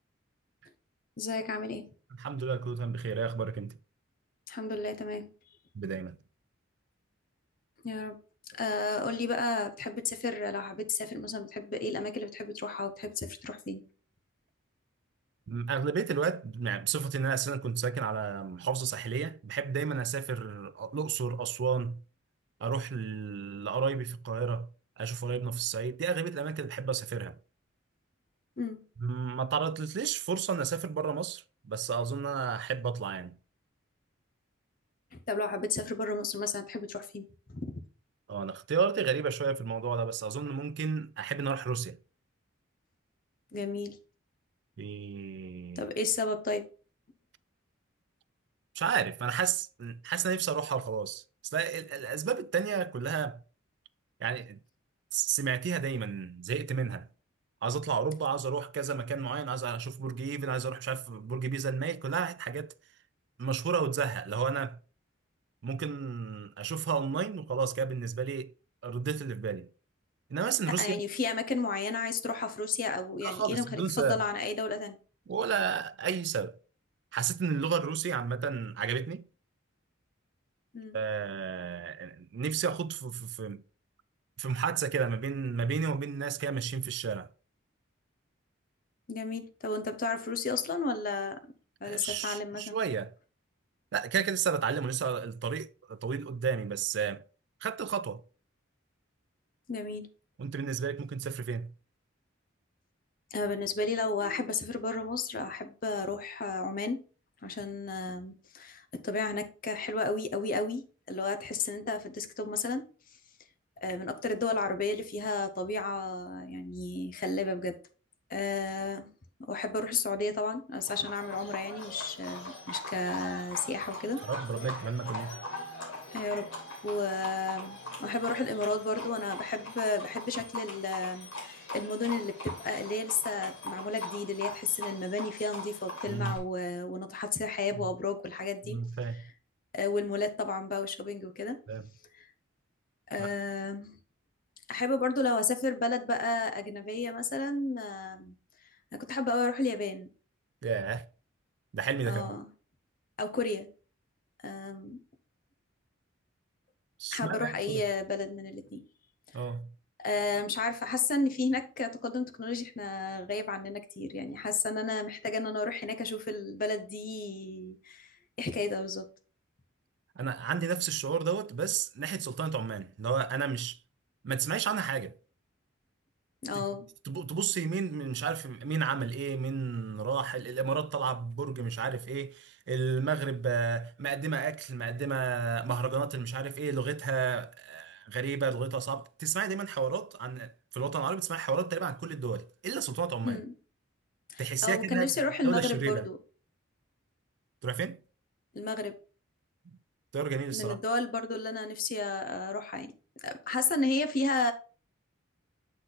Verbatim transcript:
ازيك عامل ايه؟ الحمد لله، كله تمام بخير. ايه اخبارك انت؟ الحمد لله تمام. بدايما. يا رب. آه قولي بقى، بتحب تسافر؟ لو حبيت تسافر مثلا، بتحب ايه الاماكن اللي بتحب تروحها وبتحب تسافر تروح فين؟ م- اغلبيه الوقت يعني بصفتي ان انا اساسا كنت ساكن على محافظه ساحليه، بحب دايما اسافر الاقصر، اسوان. اروح ل- لقرايبي في القاهره، اشوف قرايبنا في الصعيد. دي اغلبيه الاماكن اللي بحب اسافرها. مم. م- ما تعرضتليش فرصه ان اسافر بره مصر، بس اظن انا احب اطلع يعني. طب لو حبيت تسافر بره مصر مثلا، تحب تروح فين؟ اه، انا اختياراتي غريبه شويه في الموضوع ده، بس اظن ممكن احب ان اروح روسيا. جميل. طب في ايه السبب طيب؟ مش عارف، انا حاسس حاسس ان أنا نفسي اروحها وخلاص. بس لا، ال- الاسباب التانيه كلها يعني سمعتيها دايما، زهقت منها. عايز اطلع اوروبا، عايز اروح كذا مكان معين، عايز اشوف برج ايفل، عايز اروح مش عارف برج بيزا المايل، كلها حاجات مشهوره وتزهق. اللي هو انا ممكن اشوفها اونلاين وخلاص كده، بالنسبه لي رديت اللي في بالي. انما مثلا لا روسيا، يعني في اماكن معينة عايز تروحها في روسيا، او لا يعني ايه اللي خالص مخليك بدون تفضل سبب عن اي دولة تانية؟ ولا اي سبب. حسيت ان اللغه الروسيه عامه عجبتني. مم. آه نفسي اخد في في في في محادثه كده ما بين ما بيني وما بين الناس كده ماشيين في الشارع. جميل. طب انت بتعرف روسي اصلا ولا آه، لسه ش- تتعلم مثلا؟ شويه. لا، كده كده لسه بتعلم ولسه الطريق طويل قدامي، بس آه، خدت الخطوة. جميل. وانت بالنسبة لك ممكن تسافر فين؟ آه، بالنسبة لي لو أحب أسافر برا مصر، أحب أروح آه، عمان. عشان آه، الطبيعة هناك حلوة قوي قوي قوي، اللي هو تحس إن أنت في الديسكتوب مثلا. آه، من أكتر الدول العربية اللي فيها طبيعة يعني خلابة بجد. آه، وأحب أروح السعودية طبعا، بس عشان أعمل عمرة يعني، مش آه، مش كسياحة وكده. يا رب ربنا يكتبها لنا كلنا. يا رب. و- وأحب أروح الإمارات برضو. أنا بحب بحب شكل ال- المدن اللي بتبقى اللي هي لسه معمولة جديد، اللي هي تحس إن المباني فيها نظيفة وبتلمع مم. و- وناطحات سحاب وأبراج والحاجات دي. مم، فاهم. آه، والمولات طبعا بقى والشوبينج وكده. فاهم. آه، أحب برضو لو أسافر بلد بقى أجنبية مثلا. آه، أنا كنت حابة أوي أروح اليابان. ياه، ده حلمي ده كمان. اه. أو كوريا. آم، حابة اشمعنى أروح يعني كوريا؟ أي بلد من الاتنين. اه. آه، مش عارفة، حاسة ان في هناك تقدم تكنولوجي احنا غايب عننا كتير، يعني حاسة ان انا محتاجة ان انا اروح هناك اشوف البلد دي ايه حكايتها بالظبط. انا عندي نفس الشعور دوت، بس ناحية سلطنة عمان، اللي هو انا مش ما تسمعيش عنها حاجة. ت- اه. تب- تبص يمين، من مش عارف مين عمل ايه، مين راح ال- الامارات طالعه ببرج مش عارف ايه. المغرب آه، مقدمه اكل، مقدمه مهرجانات اللي مش عارف ايه لغتها آه، غريبه، لغتها صعبه. تسمعي دايما حوارات عن في الوطن العربي، تسمعي حوارات تقريبا عن كل الدول الا سلطنه عمان. مم. تحسيها اه، كان كده نفسي اروح دوله المغرب شريره. برضو. تروح فين؟ المغرب طيار جميل من الصراحه. الدول برضو اللي انا نفسي اروحها، يعني حاسة ان هي فيها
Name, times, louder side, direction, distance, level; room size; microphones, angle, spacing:
voice 1, 1.2-1.9 4.5-5.3 7.8-8.2 8.5-13.8 28.6-28.8 35.1-37.3 37.6-37.8 43.5-44.0 45.8-46.6 70.8-75.0 80.7-81.0 89.1-91.4 91.8-92.8 99.7-100.1 103.3-107.0 107.4-112.8 113.8-117.8 118.3-119.1 119.4-124.2 126.1-126.5 126.8-138.8 139.7-141.6 143.1-143.9 144.7-148.4 148.9-150.1 152.0-152.5 153.2-153.7 154.4-155.0 157.1-158.8 160.0-169.1 176.4-176.9 193.2-193.5 194.3-196.2 198.5-198.9 200.5-202.9 203.2-204.5, left 3 dB, 45° left, 0.7 m, -32 dB
voice 2, 2.2-3.8 5.7-6.2 15.5-22.0 22.6-24.7 25.0-27.4 29.0-33.4 38.3-42.0 44.8-45.8 48.8-53.4 54.2-54.6 55.1-57.1 57.6-62.7 63.4-64.8 65.6-68.5 68.8-69.7 70.3-71.0 73.2-74.2 75.3-76.6 77.1-79.2 80.9-83.6 84.4-87.3 91.8-93.1 93.9-97.2 97.6-98.2 100.4-101.7 124.2-125.4 136.1-136.4 137.8-137.9 138.6-139.2 141.7-141.9 143.2-143.3 150.6-151.1 151.7-152.3 157.0-157.8 159.3-159.7 170.2-173.8 174.2-175.2 176.5-176.7 177.1-193.4 194.4-196.1 197.6-198.0 200.1-200.8, right 6 dB, 60° right, 0.3 m, -32 dB
Livestock farm animals working animals, 120.9-136.4, left 2 dB, 80° left, 2.6 m, -41 dB
7.9 x 4.1 x 3.8 m
head